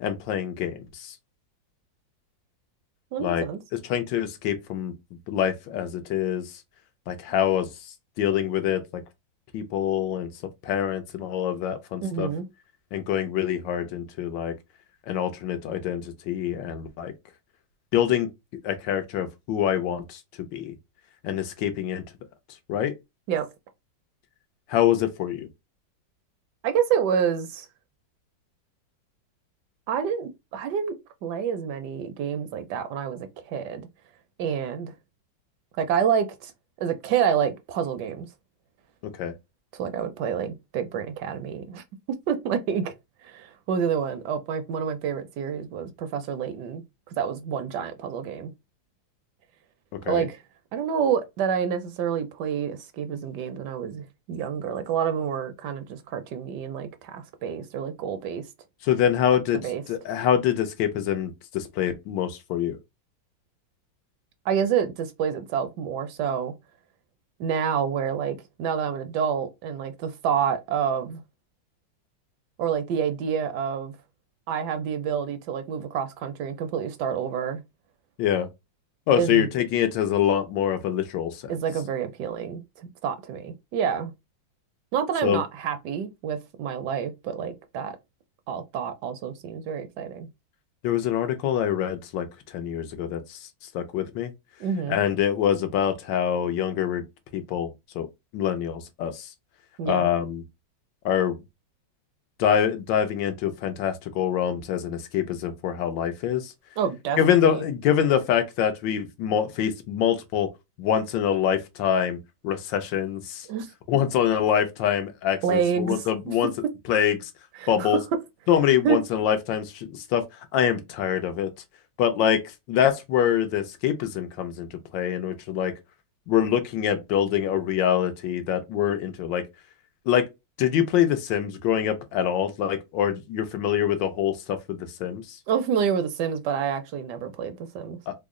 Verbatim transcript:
and playing games. Well, like it's trying to escape from life as it is, like how it's dealing with it, like people and stuff, parents and all of that fun mm-hmm. stuff, and going really hard into like an alternate identity and like building a character of who I want to be and escaping into that, right? Yeah. How was it for you? I guess it was, I didn't, I didn't play as many games like that when I was a kid. And like, I liked, as a kid, I liked puzzle games. Okay. So like, I would play like Big Brain Academy. Like, what was the other one? Oh, my, one of my favorite series was Professor Layton, because that was one giant puzzle game. Okay. But like, I don't know that I necessarily played escapism games when I was younger. Like, a lot of them were kind of just cartoony and like task-based or like goal-based. So then how did how did escapism display most for you? I guess it displays itself more so now, where like, now that I'm an adult, and like the thought of, or like the idea of, I have the ability to like move across country and completely start over. Yeah. Oh, is, so you're taking it as a lot more of a literal sense. It's like a very appealing thought to me. Yeah. Not that so, I'm not happy with my life, but like that all thought also seems very exciting. There was an article I read like ten years ago that's stuck with me. Mm-hmm. And it was about how younger people, so millennials, us, yeah. um, are di- diving into fantastical realms as an escapism for how life is. Oh, definitely. Given the given the fact that we've mo- faced multiple once in a lifetime recessions, once in a lifetime accidents, once a, once a, plagues, bubbles, so many once in a lifetime sh- stuff. I am tired of it. But like that's where the escapism comes into play, in which like we're looking at building a reality that we're into. Like, like did you play The Sims growing up at all? Like, or you're familiar with the whole stuff with The Sims? I'm familiar with The Sims, but I actually never played The Sims. Uh,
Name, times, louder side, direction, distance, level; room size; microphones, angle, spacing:
voice 1, 0.0-1.1 3.2-3.4 3.7-4.9 5.3-6.5 7.1-7.7 8.2-9.0 9.5-10.3 10.6-12.3 12.9-14.5 15.1-17.1 17.9-18.3 18.6-20.2 20.5-20.7 21.2-22.0 22.7-22.9 24.7-25.5 39.2-39.3 50.1-50.3 58.8-59.6 59.9-62.8 78.2-78.5 79.1-81.4 85.2-85.4 90.8-92.3 92.5-93.4 93.7-94.3 94.9-97.0 97.3-98.1 98.3-99.3 99.9-100.4 101.0-101.4 102.4-106.5 107.2-110.5 110.8-112.2 112.4-113.5 113.9-116.5 116.9-117.3 117.7-118.0 118.5-120.2 120.5-121.5 122.0-122.4 122.7-124.7 124.9-125.7 126.3-129.4 130.1-130.3 130.6-135.4 138.1-138.2, left 9 dB, 80° left, 1.4 m, -25 dB
voice 2, 3.1-3.6 12.0-12.5 23.3-23.5 26.6-27.7 29.9-30.9 31.2-33.9 34.4-34.9 35.8-36.5 36.8-38.3 39.7-41.8 42.3-42.9 43.2-48.5 50.1-50.4 50.7-58.4 59.5-59.8 64.5-66.5 67.4-71.2 72.6-74.0 74.5-77.6 79.2-79.5 81.5-84.1 84.9-88.0 88.5-90.3 94.6-95.0 99.8-100.1 106.8-107.6 113.5-113.7 115.4-116.4 117.5-118.0 118.8-119.0 135.5-138.0, right 7 dB, 75° right, 1.1 m, -28 dB
3.6 x 2.0 x 3.6 m
omnidirectional pair, 2.0 m